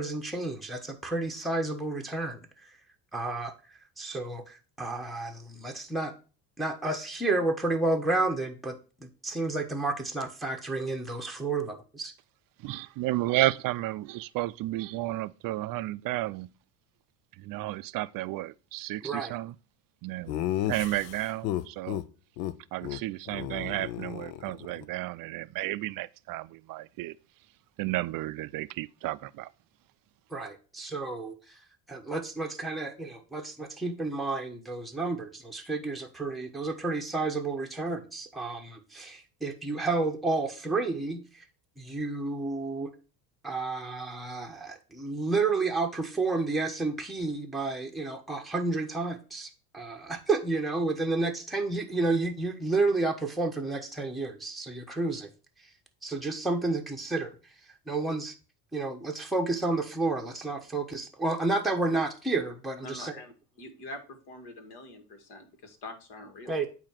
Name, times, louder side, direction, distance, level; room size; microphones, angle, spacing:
voice 1, 0.0-2.8 3.1-3.5 4.0-6.1 6.6-12.1 19.0-19.3 30.3-31.6 31.9-41.5 41.8-42.9 43.4-55.3 55.6-55.7 56.0-57.3 57.9-58.3 58.7-63.1 66.5-66.7, right 3 dB, ahead, 1.1 m, -31 dB
voice 2, 12.6-16.5 17.4-19.5 20.0-20.3 20.7-22.0 22.7-27.2 27.8-29.5, right 17 dB, 45° right, 0.5 m, -32 dB
Laughter, 20.3-22.0 22.4-22.5 22.8-23.0 23.3-24.8, left 13 dB, 80° left, 0.7 m, -33 dB
voice 3, 62.8-63.3 63.6-66.5, left 2 dB, 50° left, 2.1 m, -44 dB
8.7 x 2.9 x 5.7 m
supercardioid pair, 80°, 49 cm